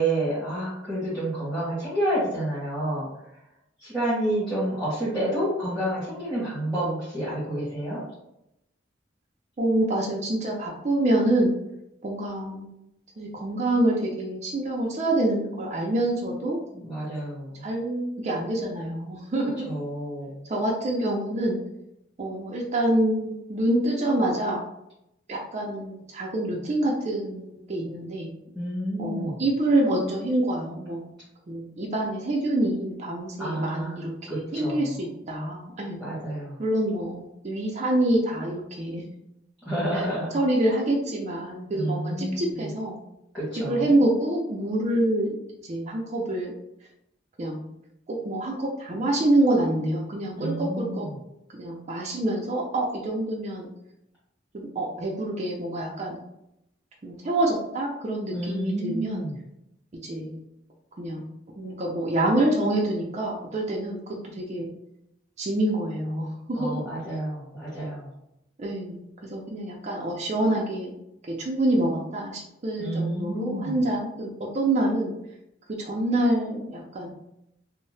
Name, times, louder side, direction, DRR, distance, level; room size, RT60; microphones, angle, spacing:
voice 1, 0.0-3.1 3.8-8.0 16.7-17.6 19.7-20.5 28.5-29.4 33.4-34.0 34.3-34.9 36.0-36.6 39.6-40.3 41.7-42.7 43.3-44.0 50.4-51.2 58.3-59.4 66.6-68.1 72.8-73.7, right 1 dB, ahead, -12 dB, 1.1 m, -29 dB
voice 2, 9.6-11.5 12.0-12.7 13.2-16.6 17.6-19.7 20.5-21.6 22.2-24.6 25.3-28.3 29.0-31.1 31.5-36.0 36.6-39.0 39.9-40.1 40.3-43.0 43.7-45.4 45.7-46.5 47.4-47.6 48.1-51.1 51.5-53.7 54.5-56.2 57.0-59.2 60.0-60.3 61.0-61.2 61.6-64.7 65.4-66.9 68.6-69.0 69.3-71.0 71.3-75.1 75.7-77.1, right 1 dB, 40° right, -2 dB, 0.4 m, -26 dB
2.7 x 2.0 x 3.1 m, 0.82 s
head